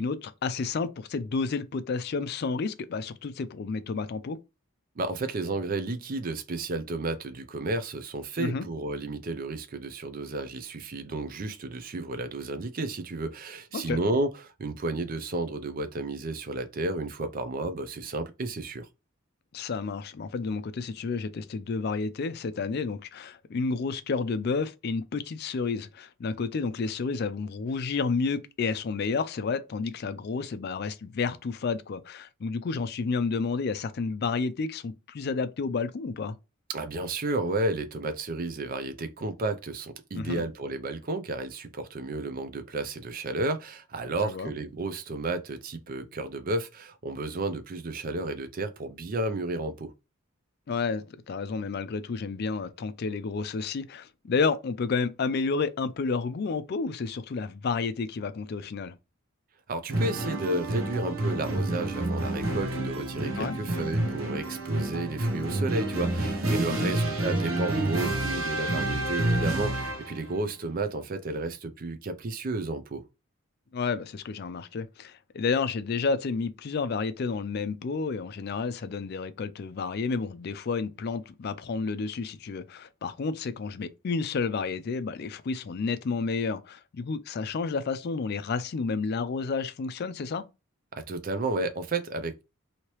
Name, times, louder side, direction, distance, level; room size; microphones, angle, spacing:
voice 1, 0.0-4.4 8.4-8.7 13.7-14.0 19.5-36.4 40.1-40.4 44.2-44.5 50.7-58.9 63.4-63.6 66.7-66.9 73.7-90.4, left 4 dB, 50° left, 0.3 m, -30 dB
voice 2, 5.0-18.9 36.7-49.9 59.7-73.0 90.9-92.4, right 2 dB, 40° right, 0.4 m, -32 dB
sound 1, 59.9-70.3, right 1 dB, 75° right, 0.9 m, -29 dB
3.0 x 2.8 x 3.0 m
head